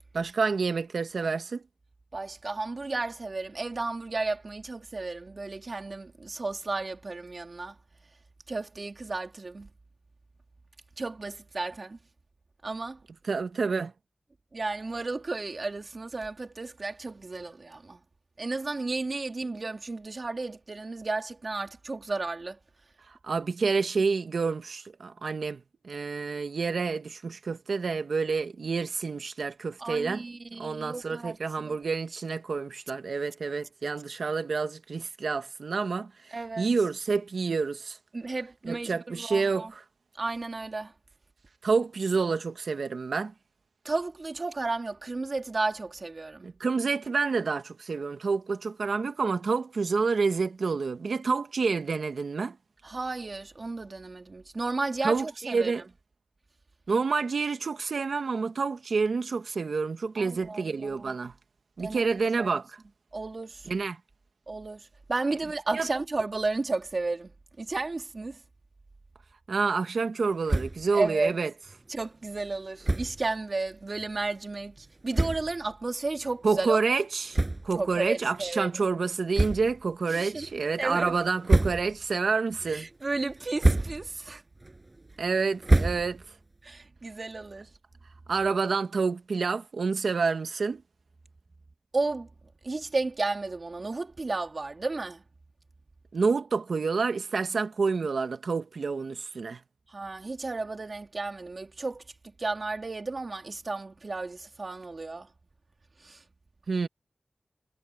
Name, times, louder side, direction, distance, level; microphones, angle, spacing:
voice 1, 0.1-1.6 13.3-13.9 23.2-30.2 30.5-36.1 36.6-38.0 38.6-39.8 41.6-43.3 46.4-52.6 55.0-55.9 56.9-61.3 61.8-62.7 63.7-64.0 65.7-65.9 69.5-71.5 76.4-77.4 77.6-82.9 85.2-86.2 88.3-90.8 96.1-99.6 106.7-106.9, right 4 dB, 90° right, 1.4 m, -28 dB
voice 2, 2.1-7.7 8.5-9.7 11.0-12.0 12.6-13.0 14.5-18.0 18.4-22.6 29.8-31.7 36.3-36.7 38.1-39.7 40.2-40.9 43.8-46.5 52.8-55.7 60.2-61.1 61.8-62.6 63.1-63.7 64.5-67.3 67.6-68.4 70.9-71.4 71.9-76.8 77.8-78.7 80.1-80.5 80.8-81.1 82.7-84.4 86.6-87.7 91.9-92.3 92.6-95.2 99.9-102.0 102.4-105.3 106.0-106.2, right 3 dB, 50° right, 2.8 m, -33 dB
sound 1, 70.4-70.9 71.3-71.4 71.7-71.8 72.8-73.2 74.0-74.1 74.8-74.9 75.1-75.7 76.2-76.3 77.3-78.0 78.3-78.5 79.3-79.9 80.3-80.8 81.3-82.1 82.5-83.0 83.4-84.2 84.6-86.4, right 2 dB, 30° right, 7.4 m, -27 dB
wide cardioid pair, 75°, 0 cm